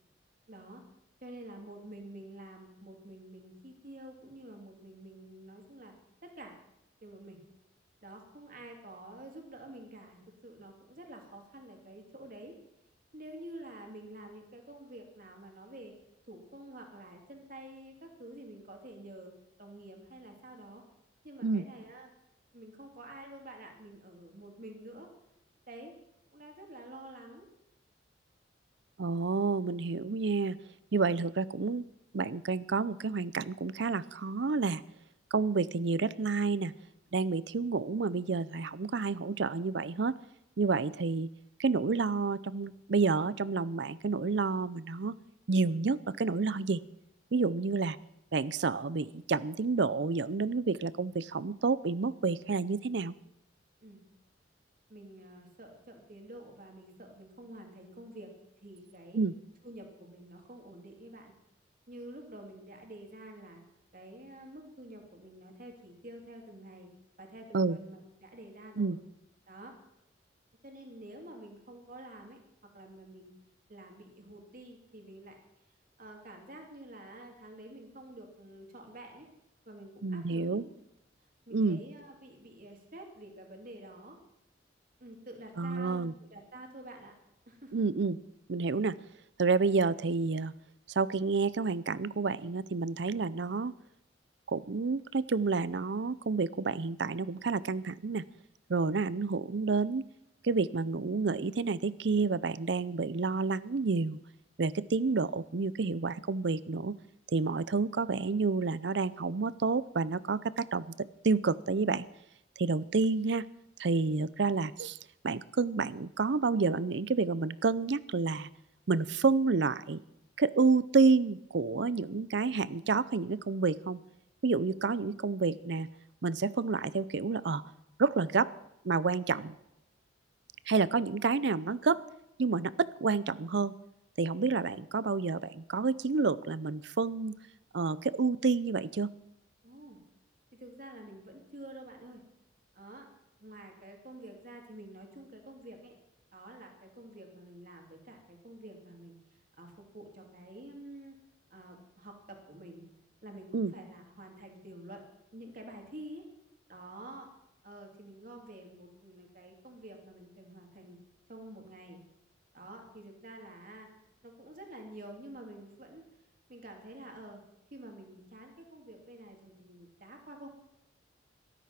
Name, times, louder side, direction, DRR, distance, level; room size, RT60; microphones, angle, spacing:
voice 1, 0.5-0.8 1.2-5.9 6.2-6.5 7.0-7.4 8.0-12.5 13.1-15.9 16.3-19.3 19.6-20.8 21.2-22.1 22.5-25.1 25.7-25.9 26.3-27.5 53.8-54.0 54.9-58.3 58.6-59.2 59.6-61.3 61.9-63.6 63.9-66.9 67.2-69.0 69.5-69.7 70.6-72.4 72.7-73.3 73.7-75.4 76.0-79.3 79.7-80.7 81.5-84.2 85.0-87.1 87.5-87.7 139.6-140.0 140.5-142.2 142.7-143.1 143.4-145.9 146.3-151.2 151.5-152.8 153.2-155.0 155.3-156.2 156.7-157.3 157.6-161.0 161.3-162.0 162.5-163.9 164.2-166.0 166.5-167.4 167.7-170.5, right 1 dB, 45° right, 3 dB, 2.8 m, -49 dB
voice 2, 29.0-30.6 30.9-31.8 32.1-34.8 35.3-36.7 37.1-40.2 40.6-41.3 41.6-45.1 45.5-46.8 47.3-48.0 48.3-53.1 59.1-59.3 67.5-67.8 68.8-69.0 80.0-80.6 81.5-81.8 85.6-86.1 87.7-88.2 88.5-89.0 89.4-90.5 91.0-93.7 94.5-98.2 98.7-100.1 100.4-104.2 104.6-107.0 107.3-112.1 112.6-113.5 113.8-115.0 115.2-118.5 118.9-120.0 120.4-124.0 124.4-125.9 126.2-127.6 128.0-128.5 128.8-129.6 130.7-132.0 132.4-133.7 134.2-137.4 137.7-139.1 153.5-153.7, right 4 dB, 70° right, 19 dB, 0.5 m, -29 dB
13.5 x 13.0 x 5.9 m, 0.84 s
head